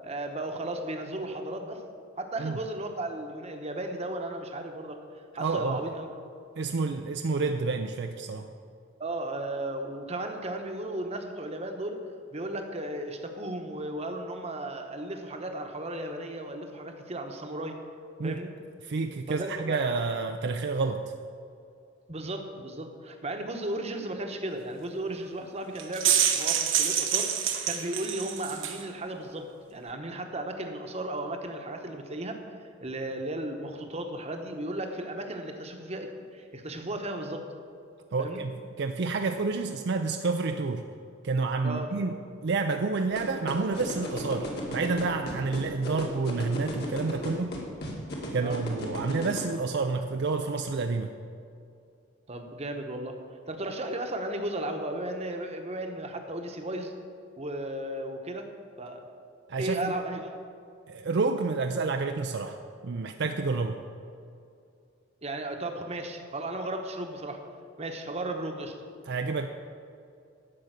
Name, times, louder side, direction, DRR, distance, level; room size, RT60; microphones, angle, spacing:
voice 1, 0.0-1.8 2.2-5.0 5.3-6.2 9.0-12.0 12.3-17.8 18.2-18.5 19.3-19.8 22.1-27.3 27.6-37.5 38.2-38.4 41.6-41.9 48.4-48.6 52.3-53.2 53.5-56.9 57.4-58.5 58.8-59.0 59.6-60.3 65.2-67.4 67.8-68.7, right 1 dB, 35° right, 4 dB, 1.0 m, -35 dB
voice 2, 5.4-5.8 6.6-8.5 18.2-18.4 18.8-21.1 38.1-40.8 41.2-47.6 48.3-51.1 59.5-59.9 60.9-62.6 62.8-63.8 69.1-69.5, right 4 dB, 60° right, 6 dB, 0.5 m, -29 dB
sound 1, 25.8-28.8, right 9 dB, 85° right, 1.1 m, -26 dB
sound 2, 43.2-49.4, left 1 dB, 55° left, 2.1 m, -35 dB
11.5 x 5.3 x 8.0 m, 2.5 s
head